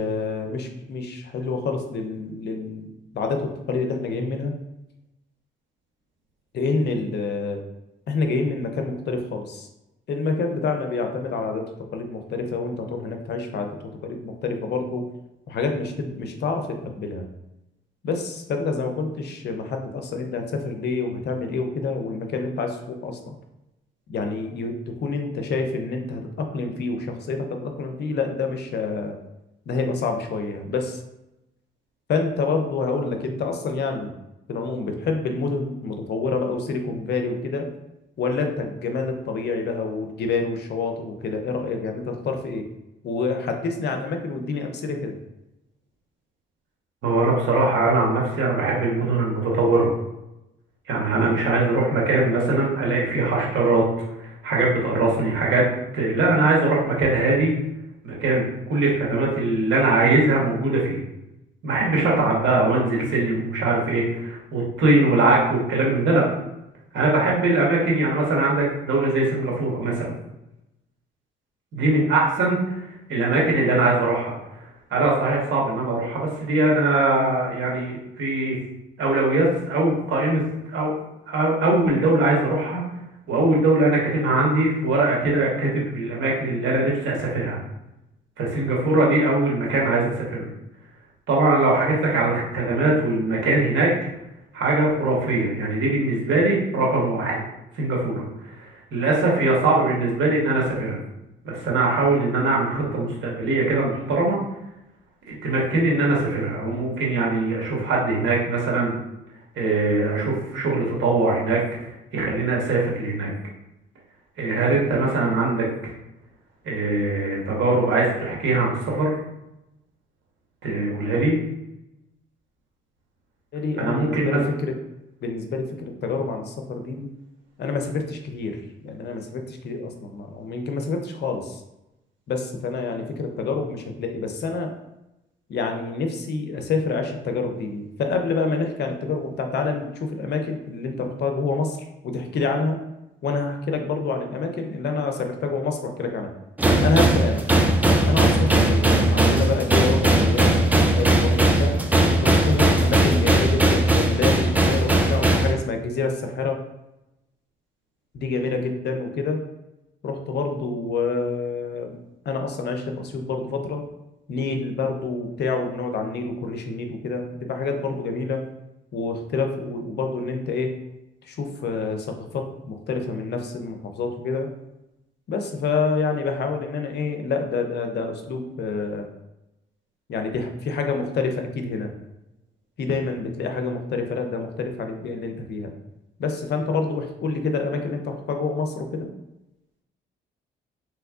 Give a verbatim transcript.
آه، مش مش حلوه خالص لل- للعادات والتقاليد اللي احنا جايين منها. لان ال- احنا جايين من مكان مختلف خالص. المكان بتاعنا بيعتمد على عادات وتقاليد مختلفه، وانت هتروح هناك تعيش في عادات وتقاليد مختلفه برضه، وحاجات مش تد- مش هتعرف تتقبلها. بس فانت زي ما كنتش محدد اصلا انت هتسافر ليه وهتعمل ايه وكده، والمكان اللي انت عايز تروح اصلا، يعني ي- تكون انت شايف ان انت هتتأقلم فيه وشخصيتك هتتأقلم فيه، لا ده مش، ده هيبقى صعب شوية. بس فانت برضه هقول لك، انت اصلا يعني في العموم بتحب المدن المتطورة بقى وسيليكون فالي وكده، ولا انت الجمال الطبيعي بقى والجبال والشواطئ وكده؟ ايه رأيك يعني، انت تختار في ايه؟ وحدثني عن اماكن واديني امثلة كده. هو انا بصراحه انا عن نفسي انا بحب المدن المتطوره. يعني انا مش عايز اروح مكان مثلا الاقي فيه حشرات، حاجات بتقرصني، حاجات. لا، انا عايز اروح مكان هادي، مكان كل الخدمات اللي انا عايزها موجوده فيه. ما احبش اتعب بقى وانزل سلم ومش عارف ايه، والطين والعك والكلام من ده، لا. انا بحب الاماكن، يعني مثلا عندك دوله زي سنغافوره مثلا، دي من احسن الاماكن اللي انا عايز اروحها. انا صحيح صعب ان انا اروحها، بس دي انا يعني في اولويات او قائمة، او, أو اول دولة عايز اروحها، واول دولة انا كاتبها عندي في ورقة كده، كاتب الاماكن اللي انا نفسي اسافرها. فسنغافورة دي اول مكان عايز اسافر له. طبعا لو حكيت لك على الخدمات والمكان هناك، حاجة خرافية. يعني دي بالنسبة لي رقم واحد، سنغافورة. للأسف هي صعب بالنسبة لي إن أنا أسافرها، بس أنا هحاول إن أنا أعمل خطة مستقبلية كده محترمة تمكنني إن أنا أسافرها، أو ممكن يعني أشوف حد هناك مثلا، آه، أشوف شغل تطوع هناك يخليني أسافر لهناك. آه، هل أنت مثلا عندك آه، تجارب عايز تحكيها عن السفر تقولها لي؟ بالنسبة لي أنا انا ممكن بالنسبة لي مثلا. فكرة بالنسبة لي فكرة تجارب عن السفر دي، انا ما سافرتش كتير، يعني انا ما سافرتش كتير اصلا، ما يمكن ما سافرتش خالص. بس فانا يعني فكره تجارب مش هتلاقي، بس انا يعني نفسي اسافر اعيش التجارب دي. فقبل بقى ما نحكي عن التجارب وبتاع، تعالى نشوف الاماكن اللي انت رحتها جوه مصر وتحكي لي عنها، وانا هحكي لك برضو عن الاماكن اللي انا سافرتها جوه مصر واحكي لك عنها. انا هبدا انا انا اصلا يعني عندنا بقى كده برضو عندنا في القاهره وهنا اماكن جميله جدا قدام الجزيره وبتاع، وفي حاجه اسمها الجزيره الساحره، دي جميله جدا وكده. رحت برضو آه، انا اصلا عشت في اسيوط برضو فتره، نيل برضو بتاعه، بنقعد على النيل وكورنيش النيل وكده، بتبقى حاجات برضو جميله. واختلاف و- وبرضو ان انت ايه، تشوف آه، ثقافات مختلفه من نفس المحافظات وكده. بس فيعني بحاول ان انا ايه، لا ده ده ده اسلوب آه، يعني دي ح- في حاجه مختلفه اكيد هنا، في دايما بتلاقي حاجه مختلفه، لا ده مختلف عن البيئه اللي انت فيها. بس فانت برضو احكي- قول لي كده الاماكن اللي انت رحتها جوه مصر وكده.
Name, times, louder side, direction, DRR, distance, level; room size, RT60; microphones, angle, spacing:
voice 1, 0.0-2.9 3.1-4.5 6.5-7.6 8.1-9.7 10.1-11.6 11.9-13.8 14.0-15.0 15.5-17.3 18.0-23.3 24.1-24.7 25.0-29.2 29.7-31.0 32.1-34.1 34.5-37.7 38.2-42.6 43.0-45.2 123.5-124.8 125.2-127.1 127.6-131.6 132.3-134.7 135.5-142.8 143.2-146.3 146.8-147.5 148.1-151.8 152.2-156.6 158.1-159.4 160.0-162.0 162.3-163.9 164.3-168.4 168.9-170.8 171.2-174.5 175.3-179.1 180.1-181.9 182.8-185.7 186.2-189.1, left 4 dB, 55° left, 5 dB, 0.5 m, -27 dB
voice 2, 47.0-49.9 50.9-53.8 54.2-55.7 55.9-57.5 58.0-61.0 61.6-66.3 66.9-70.1 71.7-72.8 73.1-74.3 74.9-78.6 79.0-80.4 80.7-80.9 81.3-82.8 83.3-87.6 88.4-90.5 91.3-93.9 94.5-97.4 97.7-101.0 101.4-104.4 105.3-108.9 109.6-111.6 112.1-113.3 114.4-115.9 116.6-119.1 120.6-121.4 123.8-124.4, right 2 dB, 75° right, -2 dB, 1.1 m, -21 dB
sound 1, 146.6-155.5, right 1 dB, 10° right, 0.4 m, -19 dB
3.4 x 3.0 x 2.3 m, 0.90 s
cardioid pair, 90°, 20 cm